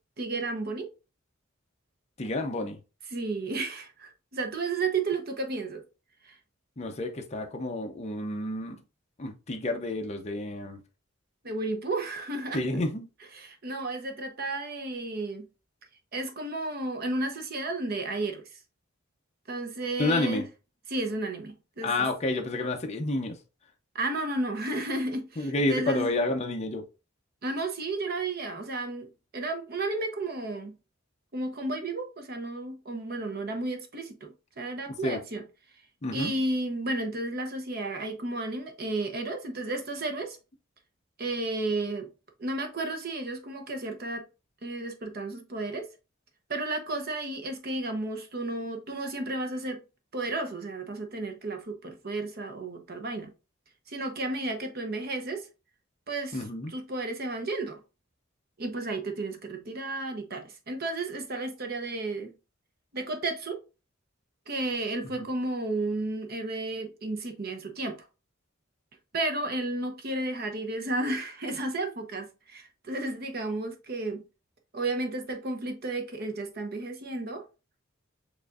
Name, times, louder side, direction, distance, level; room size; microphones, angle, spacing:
voice 1, 0.2-0.9 3.1-5.8 6.2-6.3 11.4-12.7 13.3-15.4 16.1-18.4 19.5-20.5 20.9-22.1 23.9-26.1 27.4-30.8 31.3-34.3 34.6-35.4 36.1-40.4 41.2-42.1 42.4-44.2 44.6-45.9 46.5-49.8 50.1-53.3 53.9-55.5 56.1-57.8 58.6-62.3 62.9-63.6 64.5-68.0 69.1-74.2 74.7-77.4, right 2 dB, 50° right, 0.8 m, -32 dB
voice 2, 2.2-2.8 6.8-8.8 9.2-10.8 12.5-13.1 20.0-20.5 21.8-23.4 25.4-26.8 35.0-35.2 36.0-36.3 56.3-56.7 65.1-65.2, left 2 dB, 35° left, 0.6 m, -29 dB
6.8 x 2.6 x 2.4 m
head